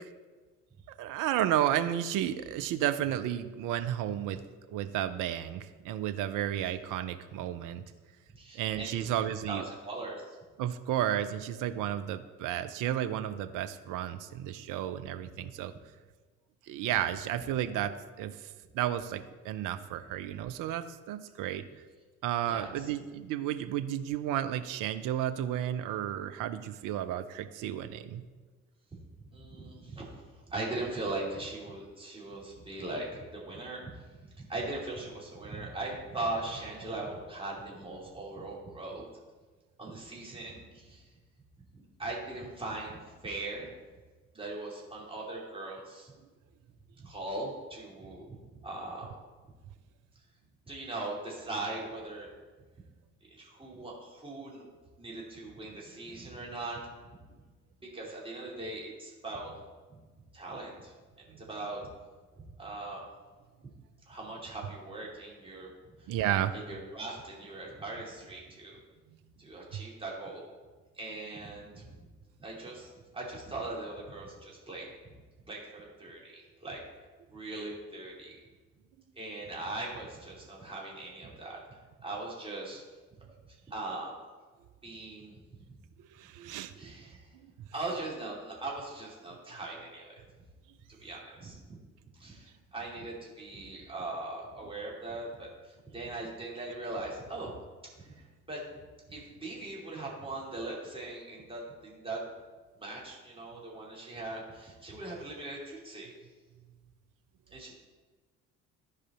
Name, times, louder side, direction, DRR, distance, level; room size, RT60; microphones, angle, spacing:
voice 1, 1.0-4.4 4.7-7.8 8.5-9.7 10.6-15.7 16.7-18.4 18.7-21.6 22.2-28.2 66.1-66.6 86.2-86.9, right 11 dB, 45° right, 10 dB, 0.6 m, -32 dB
voice 2, 8.3-9.1 9.5-10.4 22.5-22.9 28.9-29.0 29.3-30.2 30.5-33.9 34.2-39.1 39.8-41.1 41.7-43.7 44.3-46.1 46.9-48.2 48.6-49.1 50.7-52.3 53.3-54.7 55.0-56.8 57.8-59.6 59.9-60.0 60.3-61.8 62.6-63.0 64.1-66.2 66.5-68.8 69.4-70.4 70.9-72.0 72.4-74.9 75.5-76.8 77.3-78.4 79.1-81.6 82.0-82.8 83.5-84.1 84.8-85.4 86.4-87.3 87.7-90.2 90.9-91.8 92.2-97.5 98.0-98.6 99.1-102.2 102.8-106.1 107.5-107.7, right 2 dB, 10° right, -4 dB, 2.8 m, -40 dB
13.0 x 4.9 x 4.3 m, 1.4 s
figure-of-eight pair, 55°, 43 cm